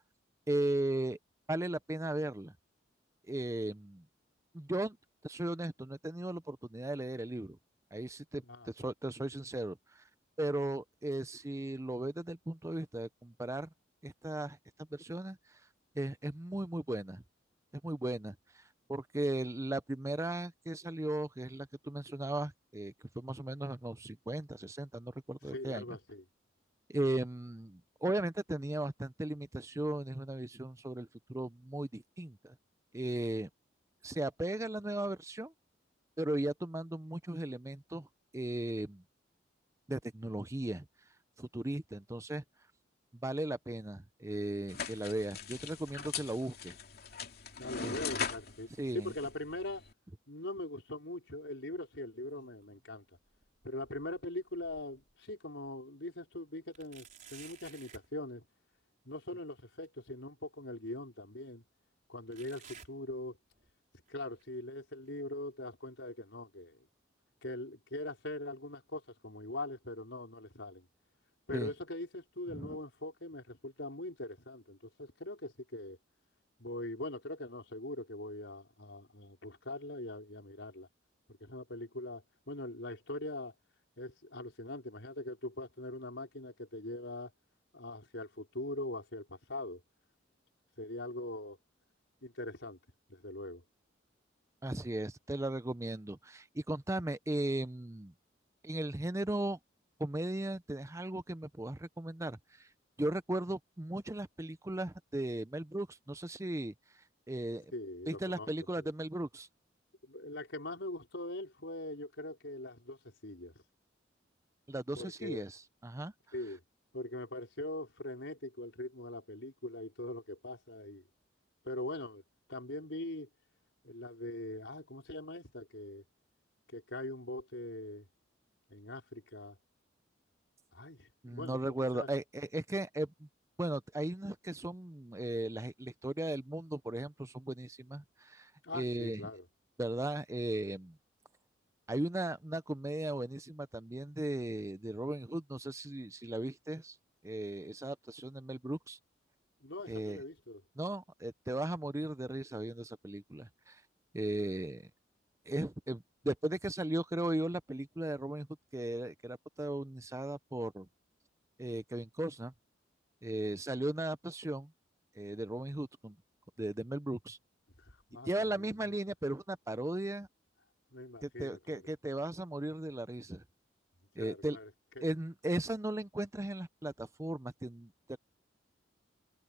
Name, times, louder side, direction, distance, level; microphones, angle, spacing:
voice 1, 0.5-1.2 1.5-2.5 3.3-4.0 4.5-5.0 5.2-7.6 7.9-10.0 10.4-13.7 14.0-14.6 14.9-15.6 16.0-17.2 17.8-18.6 18.9-25.8 26.9-32.5 32.9-33.5 34.0-35.5 36.2-38.1 38.3-39.0 39.9-40.8 41.4-42.4 43.2-46.8 47.8-48.0 48.8-49.1 71.5-71.7 72.5-72.8 94.6-98.1 98.6-99.6 100.0-102.7 103.0-106.7 107.3-107.7 108.1-109.5 114.7-116.1 131.2-133.3 133.6-139.2 139.8-140.9 141.9-147.0 147.2-149.0 149.9-150.2 150.8-153.8 154.1-154.8 155.5-158.5 158.7-160.9 161.6-162.5 163.2-164.7 165.2-166.2 166.6-167.4 168.2-170.3 171.2-173.4 174.2-174.6 175.0-178.2, right 1 dB, 15° right, 0.6 m, -37 dB
voice 2, 25.4-26.2 47.6-49.8 50.3-53.0 53.6-58.4 59.0-61.6 62.1-63.4 64.1-66.9 67.4-70.9 71.5-76.0 76.6-80.9 81.3-83.5 84.0-87.3 87.7-89.8 90.8-91.6 92.2-92.8 93.1-93.6 107.7-108.5 108.8-108.9 110.0-113.5 115.0-115.4 116.3-116.6 116.9-121.0 121.6-122.2 122.5-123.3 123.8-126.0 126.7-128.1 128.7-129.6 130.7-131.6 131.9-132.1 138.6-139.4 149.6-150.6 167.8-168.7 170.9-171.9 174.2-174.7 174.9-175.1, left 1 dB, 75° left, 4.9 m, -42 dB
sound 1, 44.7-49.9, left 6 dB, 55° left, 2.8 m, -41 dB
sound 2, 52.2-52.9 53.3-55.2 55.7-55.8 56.7-58.1 59.8-59.9 60.9-61.0 62.3-63.7 64.1-64.4 65.1-65.2 66.1-66.2, right 7 dB, 45° right, 4.9 m, -56 dB
head